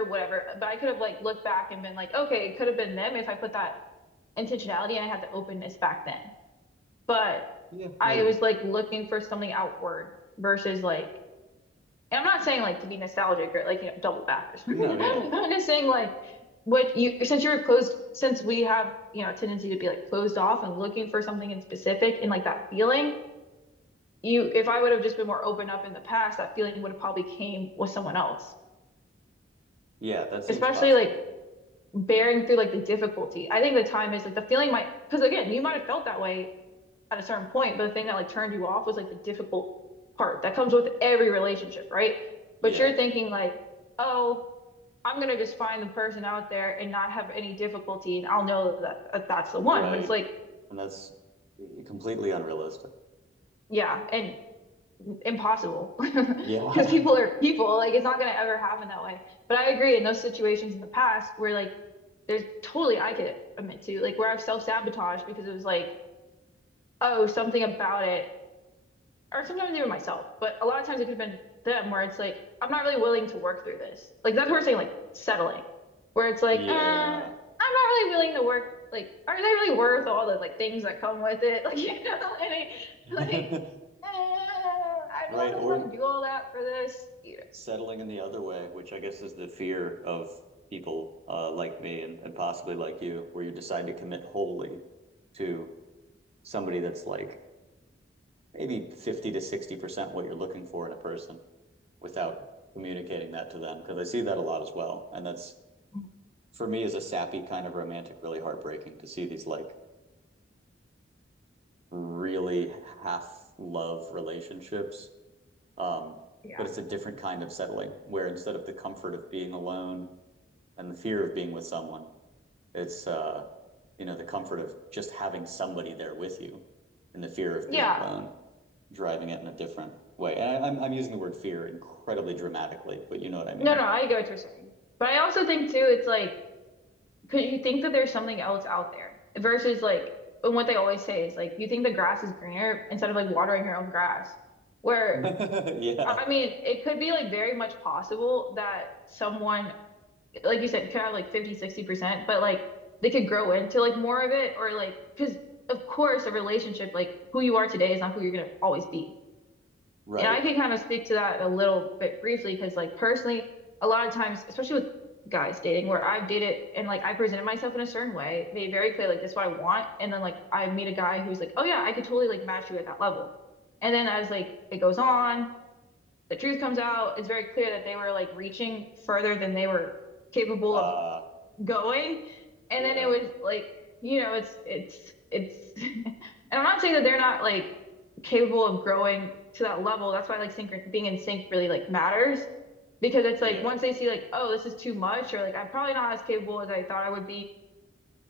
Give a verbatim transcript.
whatever. But I could have like looked back and been like, okay, it could have been them if I put that intentionality and I had the openness back then. But yeah, I yeah. was like looking for something outward versus like, and I'm not saying like to be nostalgic or like, you know, double back or something. No, no. I'm just saying like, what you, since you're closed, since we have, you know, a tendency to be like closed off and looking for something in specific and like that feeling, you, if I would have just been more open up in the past, that feeling would have probably came with someone else. Yeah, that's especially like bearing through like the difficulty. I think the time is like the feeling might, because again, you might have felt that way at a certain point, but the thing that like turned you off was like the difficult part that comes with every relationship, right? But yeah. you're thinking like, oh, I'm gonna just find the person out there and not have any difficulty, and I'll know that, that that's the one. Right. It's like, and that's completely unrealistic. Yeah, and impossible. Yeah. Because people are people. Like it's not gonna ever happen that way. But I agree in those situations in the past where like there's totally I could admit to like where I've self-sabotaged because it was like, oh, something about it, or sometimes even myself. But a lot of times it could have been them where it's like, I'm not really willing to work through this. Like that's what we're saying, like settling, where it's like, yeah. uh, I'm not really willing to work. Like, are they really worth all the like things that come with it? Like, you know, and I, like, uh, I don't right, know if I do all that for this. You know. Settling in the other way, which I guess is the fear of people uh, like me and, and possibly like you, where you decide to commit wholly to somebody that's like maybe fifty to sixty percent what you're looking for in a person, without communicating that to them, because I see that a lot as well. And that's, for me as a sappy kind of romantic, really heartbreaking to see these like really half love relationships. Um, yeah. But it's a different kind of settling, where instead of the comfort of being alone and the fear of being with someone, it's, uh, you know, the comfort of just having somebody there with you and the fear of being yeah. alone, driving it in a different way. And I, I'm, I'm using the word fear incredibly dramatically, but you know what I mean. No, no, I get what you're saying. But I also think too, it's like, because you think that there's something else out there versus like, and what they always say is like, you think the grass is greener instead of like watering your own grass. Where, yeah. I mean, it could be like very much possible that someone, like you said, could have like fifty, sixty percent, but like they could grow into like more of it, or like, because of course a relationship, like who you are today is not who you're going to always be. Right. And I can kind of speak to that a little bit briefly, because like personally, a lot of times, especially with guys dating, where I've dated and like I presented myself in a certain way, made very clear like this is what I want, and then like I meet a guy who's like, oh yeah, I could totally like match you at that level. And then as like it goes on, the truth comes out, it's very clear that they were like reaching further than they were capable of uh, going. And then it was like, you know, it's it's it's and I'm not saying that they're not like capable of growing to that level. That's why like synch being in sync really like matters, because it's like once they see like, oh, this is too much, or like I'm probably not as capable as I thought I would be,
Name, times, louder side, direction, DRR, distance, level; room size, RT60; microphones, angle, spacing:
voice 1, 0.0-3.7 4.4-6.2 7.1-7.4 8.0-10.1 10.4-11.1 12.1-16.3 16.7-23.1 24.2-28.5 30.5-31.1 31.9-36.5 37.1-39.6 40.2-42.1 42.6-43.5 44.0-44.4 45.0-50.2 53.7-54.4 55.0-59.2 59.5-61.7 62.3-65.8 67.0-68.3 69.3-71.4 71.6-72.3 72.6-74.9 75.1-75.6 76.2-77.3 77.6-78.6 78.9-83.4 84.0-87.0 87.2-87.4 105.9-106.1 116.4-116.7 127.7-128.1 133.6-134.7 135.0-136.3 137.3-140.0 140.4-144.2 144.8-145.2 146.0-148.9 149.1-149.7 150.4-152.6 153.0-154.9 155.2-155.4 155.7-157.1 157.3-159.0 160.2-163.4 163.8-164.8 165.3-173.3 173.8-174.4 174.7-175.5 176.3-179.9 180.3-180.9 181.6-182.4 182.7-183.6 184.0-184.8 185.3-185.5 185.8-187.6 188.2-189.3 189.5-192.4 193.0-197.4, left 2 dB, 15° left, 7 dB, 0.6 m, -27 dB
voice 2, 7.7-8.3 14.7-15.2 30.0-31.2 42.6-42.9 49.6-50.1 50.7-51.1 51.6-52.8 56.4-57.0 76.5-77.3 83.1-83.6 85.3-85.9 87.5-90.3 90.7-94.8 95.3-95.7 96.4-97.3 98.5-101.4 102.0-102.4 102.7-105.5 106.6-109.7 111.9-113.3 113.6-115.1 115.8-116.2 116.6-120.1 120.8-122.1 122.7-123.4 124.0-126.6 127.1-128.3 128.9-129.9 130.2-133.8 145.1-146.2 160.1-160.4 180.7-181.2 182.8-183.1 193.4-193.7, right 2 dB, 35° right, 7 dB, 0.8 m, -33 dB
16.0 x 6.9 x 3.8 m, 1.1 s
head